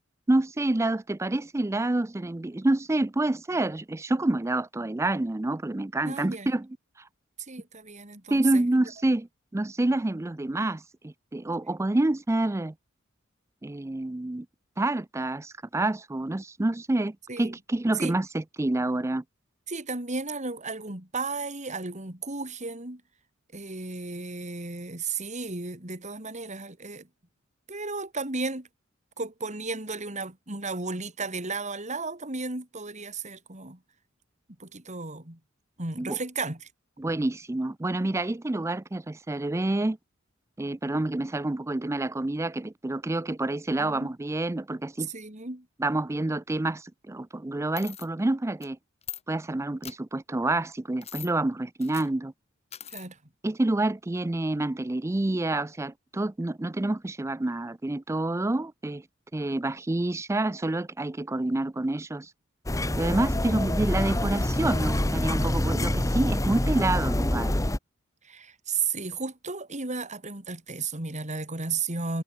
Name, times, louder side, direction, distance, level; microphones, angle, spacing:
voice 1, 0.3-6.7 8.3-9.3 9.5-12.7 13.6-14.5 14.8-19.2 36.0-36.2 37.0-40.0 40.6-45.1 45.8-48.8 49.3-52.3 53.4-59.0 59.3-62.3 63.0-67.6, right 2 dB, 15° right, 0.4 m, -28 dB
voice 2, 6.0-6.5 7.4-8.9 17.3-17.5 17.9-18.1 19.7-23.0 23.5-27.1 27.7-28.7 29.2-33.8 34.6-35.4 35.8-36.6 43.8-44.1 45.1-45.7 52.9-53.2 68.2-72.2, right 4 dB, 35° right, 4.2 m, -34 dB
sound 1, 47.8-48.1 48.6-48.7 49.0-49.2 49.8-50.0 51.0-51.3 51.8-52.1 52.7-53.1, left 10 dB, 30° left, 2.4 m, -41 dB
sound 2, 62.7-67.8, left 1 dB, 15° left, 1.1 m, -26 dB
head